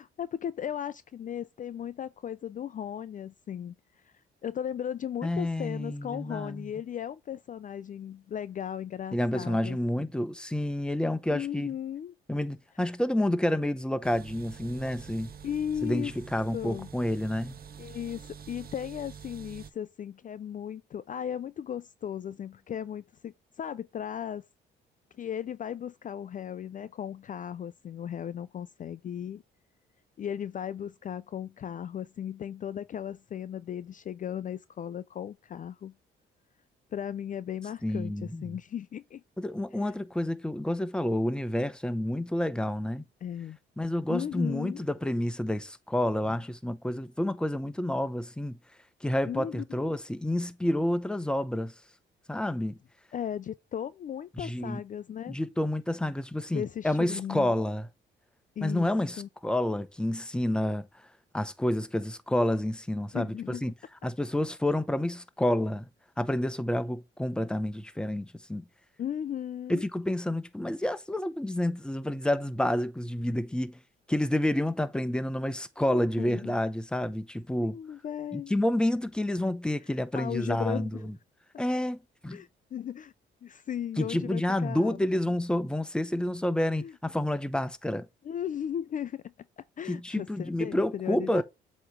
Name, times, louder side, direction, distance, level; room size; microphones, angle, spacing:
voice 1, 0.0-3.7 4.0-4.1 4.4-9.8 11.3-12.1 15.4-16.1 16.5-16.9 17.8-24.4 25.2-29.4 30.2-35.9 36.9-39.2 39.7-39.9 43.2-43.6 44.1-44.8 49.3-49.6 53.1-55.4 56.5-57.5 58.6-58.9 59.2-59.3 63.1-63.6 69.0-69.8 75.9-76.6 77.6-78.5 80.1-80.9 82.3-83.1 83.4-85.0 86.8-86.9 88.2-91.4, left 9 dB, 40° left, 0.4 m, -36 dB
voice 2, 5.2-6.7 9.1-11.7 12.3-15.3 15.8-17.6 37.8-38.6 39.4-43.0 43.8-48.6 49.0-51.7 52.3-52.8 54.4-54.8 55.3-57.9 58.6-61.1 61.3-63.7 64.0-65.8 66.2-68.7 69.7-73.8 74.1-77.8 78.3-81.1 81.6-82.4 84.0-88.1 89.9-91.4, left 1 dB, 5° left, 0.8 m, -29 dB
sound 1, 14.0-19.7, right 7 dB, 50° right, 0.9 m, -46 dB
7.7 x 3.1 x 5.0 m
cardioid pair, 90°, 20 cm